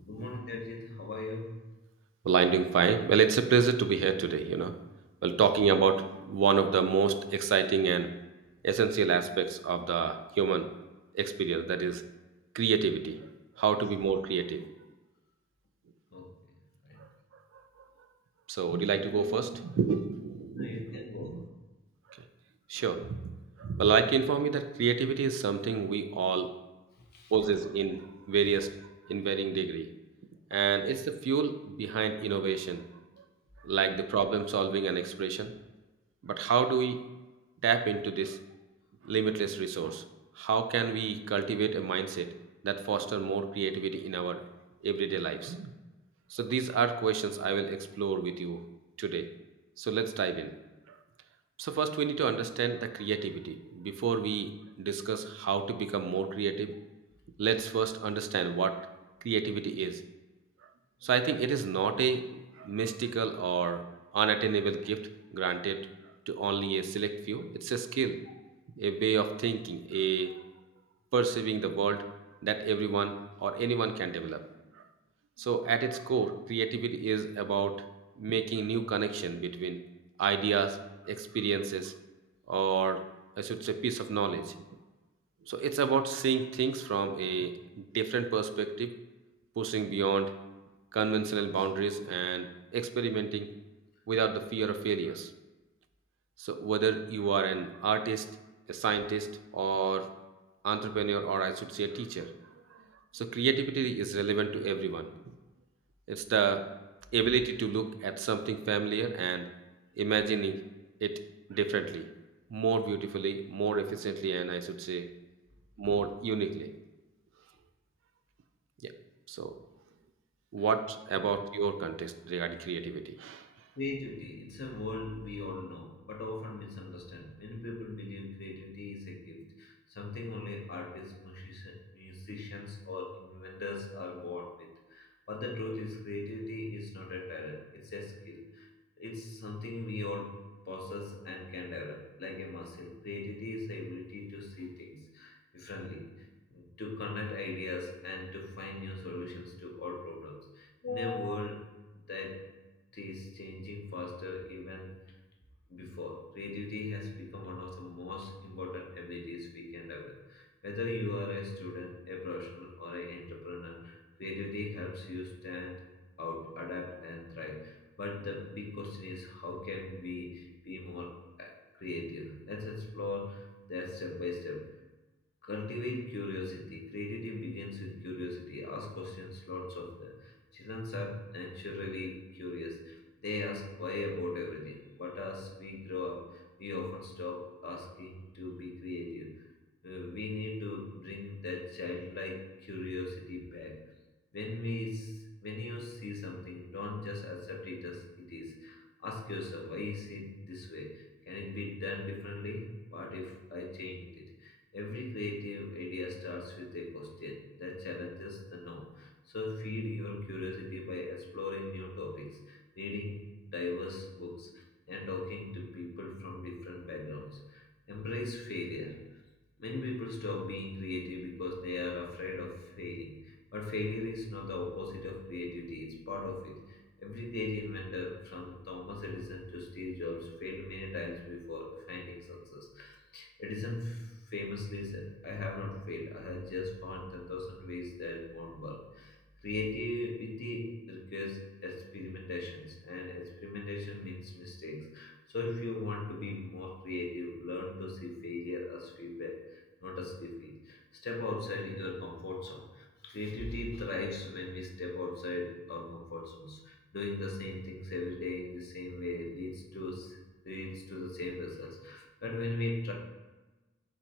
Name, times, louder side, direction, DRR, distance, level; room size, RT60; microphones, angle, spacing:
voice 1, 0.1-1.6 5.3-5.4 11.6-11.7 13.7-13.8 16.1-16.3 16.8-17.0 20.6-21.5 27.1-27.3 28.4-28.5 30.5-30.6 70.3-70.4 121.1-121.2 123.8-138.7 139.0-146.0 146.5-151.6 152.1-152.4 152.9-154.9 155.7-165.8 166.2-171.1 171.4-174.7 175.4-183.0 183.2-186.2 186.6-189.3 189.8-193.8 194.3-213.2 213.5-214.5 214.9-219.0 219.6-239.2 239.4-260.2 260.4-262.9, left 2 dB, 55° left, 0 dB, 0.7 m, -40 dB
voice 2, 2.2-4.8 5.2-8.1 8.6-10.7 11.1-12.0 12.5-13.2 13.6-14.6 18.5-21.4 22.7-23.3 23.6-26.5 27.3-28.7 29.1-29.9 30.5-32.8 33.6-35.5 36.2-37.0 37.6-38.4 39.0-40.0 40.4-42.3 42.6-44.4 44.8-45.7 46.3-48.6 49.0-49.3 49.8-50.5 51.6-54.5 54.8-56.7 57.4-58.9 59.2-60.0 61.0-63.8 64.1-65.0 65.3-65.8 66.3-68.2 68.8-70.3 71.1-72.1 72.4-74.4 75.4-77.8 78.2-79.8 80.2-80.8 81.0-81.9 82.5-83.0 83.4-84.5 85.5-88.9 89.6-90.3 90.9-93.5 94.1-95.3 96.4-98.3 98.7-100.1 100.6-102.3 103.1-105.1 106.1-106.7 107.1-109.5 110.0-110.5 111.0-111.1 111.5-112.1 112.5-115.1 115.8-116.7 118.8-118.9 119.3-119.6 120.5-123.4, right 6 dB, 70° right, 10 dB, 0.3 m, -29 dB
4.3 x 2.5 x 4.1 m, 1.1 s
head